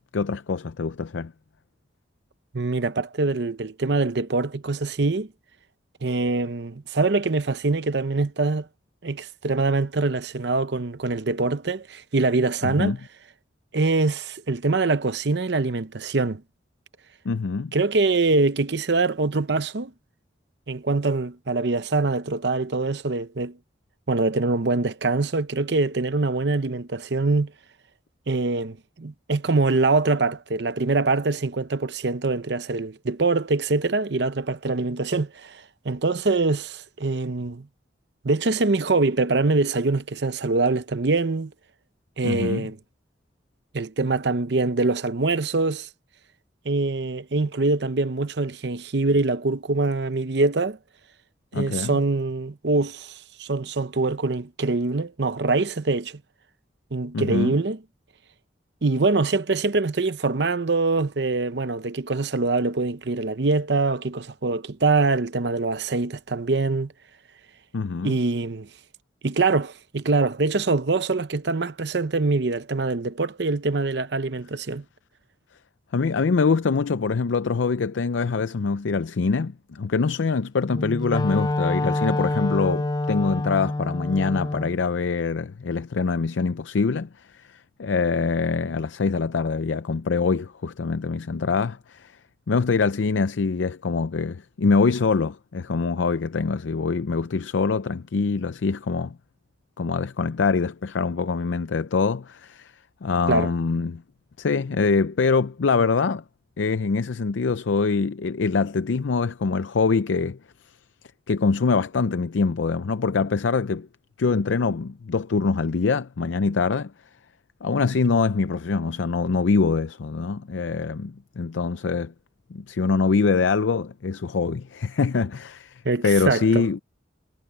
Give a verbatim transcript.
¿Qué otras cosas te gusta hacer? Mira, aparte del, del tema del deporte y cosas así, em, ¿sabes lo que me fascina y que también está extremadamente relacionado con, con el deporte y la vida sana? Ujú, Es el tema de la cocina y la alimentación. ujú, Creo que, que quise dar otro paso en cuanto al- a la vida sana, de trotar y todo eso, de, de, bueno, de tener un buen descanso. Creo que tener una buena alimentación eh, es como la otra parte. La primera parte, el cincuenta por ciento, vendría a ser el deporte, etcétera, y la otra parte, la alimentación. Entonces, em, de hecho, ese es mi hobby, prepararme desayunos que sean saludables también. ujú. eh, el tema también de los almuerzos. eh, he incluido también mucho el jengibre y la cúrcuma a mi dieta. eh, Ok. son, uf, son, son tubérculo increíble. No, raíces de hecho, Ujú, increíble. Y bueno, siempre, siempre me estoy informando de, bueno, de qué cosas saludables puedo incluir en la dieta o qué cosas puedo quitar, el tema de los aceites también. ujú. Y, y claro, y claro, de hecho esos dos son los que están más presentes en mi vida, el tema del deporte y el tema de la alimentación. A mí, a mí me gusta mucho, por ejemplo, otro hobby que tengo es a veces me gusta ir al cine. Aunque no soy un experto en películas, me gusta ir al cine. Por ejemplo, tengo entradas para mañana para ir a ver el estreno de Misión Imposible. Eh, a las seis de la tarde ya compré hoy justamente mis entradas. Me gusta ir al cine así, es como que... Y me voy solo, es como un hobby que tengo así. Voy, me gusta ir solo, tranquilo, así es como, como a desconectar y despejar un poco mi mente de todo. Claro. Am, sí, eh, pero la verdad es en ese sentido soy, el, el atletismo es como el hobby que, que consume bastante mi tiempo, digamos, ¿no? Porque a pesar de que yo entreno dos turnos al día, mañana y tarde, aún así no es mi profesión, o sea, no, no vivo de eso, ¿no? Eh, entonces, si uno no vive de algo, es su hobby. Pero Exacto. sí.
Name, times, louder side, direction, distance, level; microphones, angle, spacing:
voice 1, 0.1-1.3 12.6-13.0 17.2-17.7 42.2-42.7 51.5-51.9 57.1-57.6 67.7-68.2 75.9-92.1 92.5-99.2 99.8-102.7 103.0-104.0 104.4-106.2 106.6-110.4 111.3-113.9 114.2-116.9 117.6-122.1 122.5-126.8, left 4 dB, 85° left, 0.5 m, -24 dB
voice 2, 2.5-5.3 6.0-8.7 9.0-12.9 13.7-16.4 17.7-19.9 20.7-23.6 24.1-27.5 28.3-37.7 38.2-41.5 42.2-42.8 43.7-45.9 46.6-50.8 51.5-56.2 56.9-57.8 58.8-66.9 68.0-68.7 69.2-74.8 103.3-103.5 125.8-126.8, right 3 dB, 65° right, 0.8 m, -24 dB
Wind instrument woodwind instrument, 80.6-84.8, left 2 dB, 20° left, 0.5 m, -26 dB
head